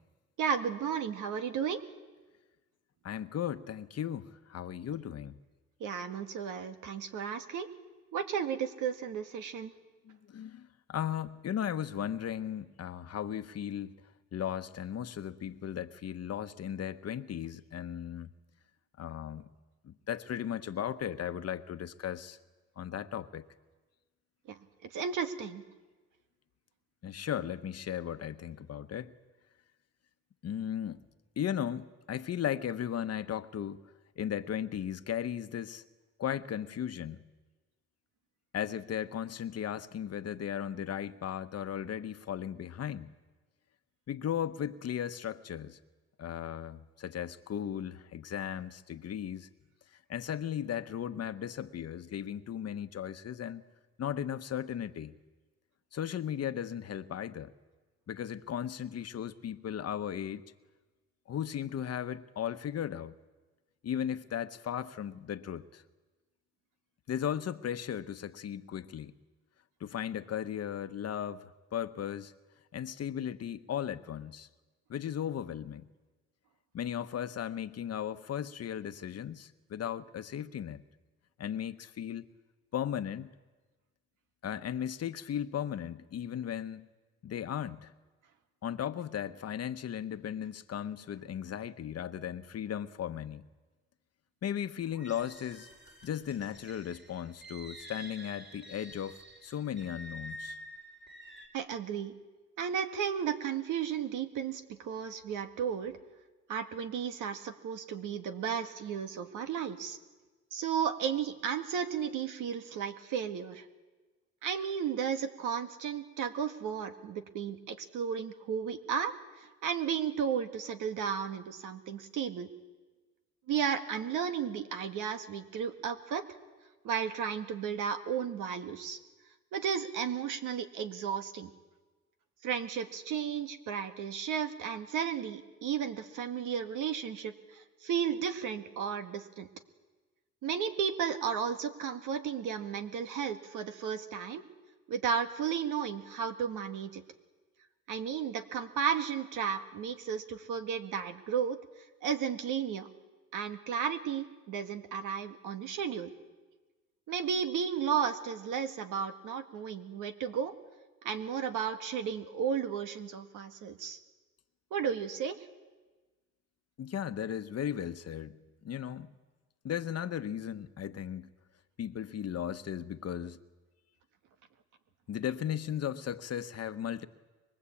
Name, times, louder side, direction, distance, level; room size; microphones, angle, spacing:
voice 1, 0.4-1.8 5.8-7.7 8.1-9.7 24.5-24.6 24.9-25.6 101.5-102.1 102.6-106.0 106.5-110.0 110.5-113.7 114.4-119.1 119.4-122.5 123.5-126.2 126.8-129.0 129.5-131.5 132.4-139.5 140.4-144.4 144.9-147.0 147.9-151.6 152.0-152.9 153.3-156.1 157.1-160.5 161.0-164.0 164.7-165.4, right 7 dB, 85° right, 1.9 m, -34 dB
voice 2, 3.0-5.3 10.0-14.0 14.3-18.3 19.0-19.5 19.8-22.4 22.8-23.5 27.0-29.1 30.4-31.0 31.4-33.8 34.2-35.8 36.2-37.3 38.5-43.1 44.1-45.8 46.2-49.5 50.1-53.6 54.0-55.1 55.9-57.5 58.1-60.4 61.3-63.1 63.8-65.8 67.1-69.1 69.8-72.3 72.7-74.5 74.9-75.8 76.7-80.8 81.4-82.3 82.7-83.3 84.4-86.9 87.2-87.9 88.6-93.4 94.4-95.7 96.0-100.6 166.8-169.1 169.6-171.3 171.8-173.4 175.1-177.1, left 9 dB, 55° left, 1.1 m, -36 dB
Monotron noodling, 94.9-101.5, right 1 dB, 35° right, 5.7 m, -49 dB
23.5 x 23.0 x 8.5 m
cardioid pair, 90°, 30 cm